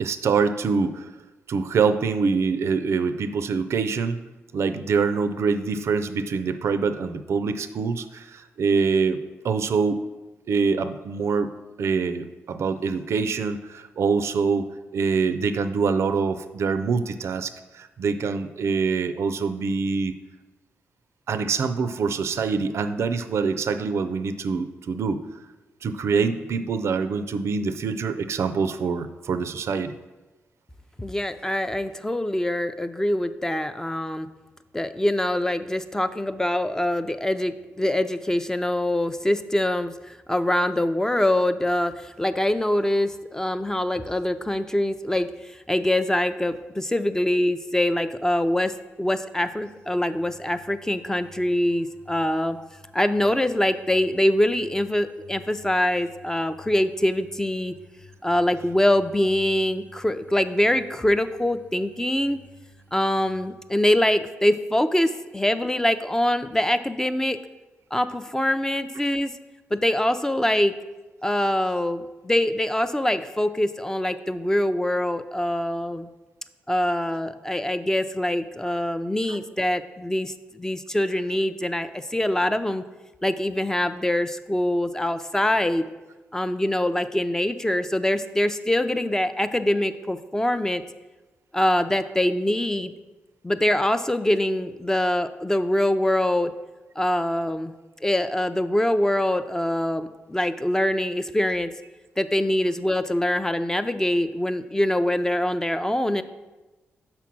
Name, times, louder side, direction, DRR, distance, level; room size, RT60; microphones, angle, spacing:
voice 1, 0.0-1.1 1.5-4.2 4.5-9.2 9.4-10.0 10.5-11.5 11.8-20.2 21.3-25.2 25.8-29.9 79.3-79.4, right 5 dB, 65° right, 10 dB, 0.4 m, -25 dB
voice 2, 31.0-34.3 34.7-48.7 49.0-52.6 52.9-57.7 58.2-62.4 62.9-67.4 67.9-69.3 69.7-70.7 71.2-76.1 76.7-82.8 83.2-85.9 86.3-90.8 91.5-92.9 93.4-96.5 97.0-97.7 98.0-101.7 102.2-106.2, left 1 dB, 10° left, 10 dB, 0.4 m, -24 dB
sound 1, 47.4-63.5, left 2 dB, 35° left, 1.0 m, -53 dB
5.9 x 4.3 x 5.9 m, 1.1 s
cardioid pair, 65°, 5 cm